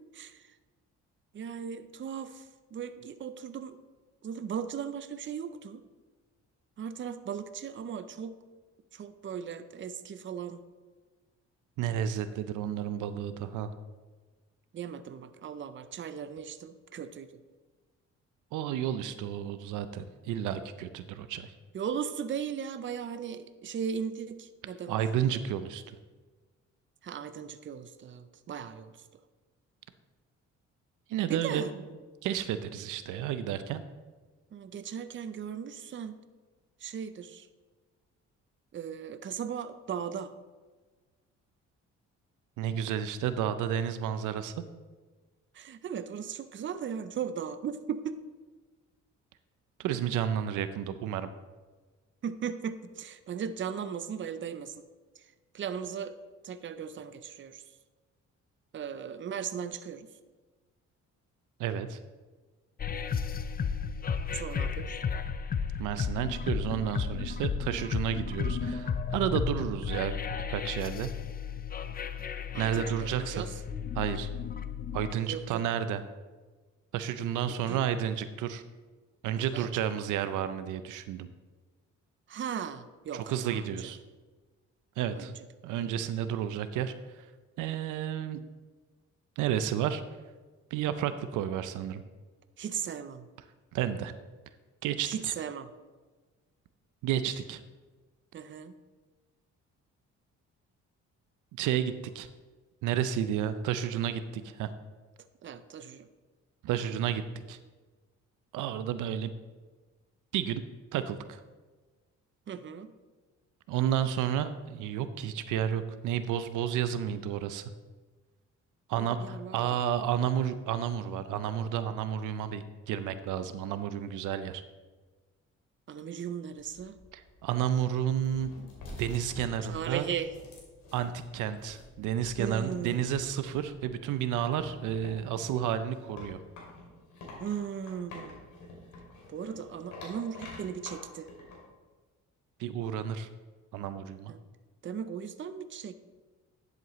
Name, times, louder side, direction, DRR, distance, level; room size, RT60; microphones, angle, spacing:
voice 1, 0.1-0.6 1.3-3.8 4.2-5.8 6.8-8.4 8.9-10.6 14.7-17.4 21.7-25.0 27.0-29.0 31.3-31.7 34.5-36.2 36.8-37.5 38.7-40.3 45.5-48.2 52.2-54.8 55.2-55.3 55.5-56.2 56.4-57.6 58.7-60.1 64.3-65.0 72.5-73.6 75.3-75.6 77.5-77.8 79.4-80.0 82.3-83.9 85.1-85.3 92.6-93.3 95.0-95.7 98.3-98.7 105.4-106.1 112.5-112.9 118.9-119.8 125.9-127.0 129.7-130.3 132.4-133.1 137.4-138.4 139.3-141.3 144.3-144.4 144.8-145.9, right 7 dB, 40° right, 12 dB, 0.6 m, -37 dB
voice 2, 11.8-13.7 18.5-21.5 24.9-26.0 31.1-31.6 32.2-33.8 42.6-44.6 49.8-51.3 61.6-62.0 65.8-71.1 72.6-73.5 74.0-74.3 74.9-76.0 76.9-78.6 79.2-81.3 83.1-84.0 85.0-85.3 85.6-86.9 87.6-88.4 89.4-90.0 90.7-92.0 93.7-94.1 94.8-95.3 97.0-97.6 101.5-102.3 102.8-104.7 106.6-107.2 107.5-107.6 108.5-109.3 110.3-110.6 110.9-111.4 113.7-117.7 118.9-124.6 127.1-128.7 129.0-130.1 130.9-136.4 142.6-143.3 143.7-144.3, right 9 dB, 85° right, 11 dB, 0.6 m, -31 dB
sound 1, 62.8-75.1, left 6 dB, 30° left, 0.5 m, -33 dB
sound 2, 126.6-133.9 134.6-141.6, left 2 dB, 80° left, 2.7 m, -48 dB
10.5 x 7.6 x 3.1 m, 1.3 s
cardioid pair, 90°, 30 cm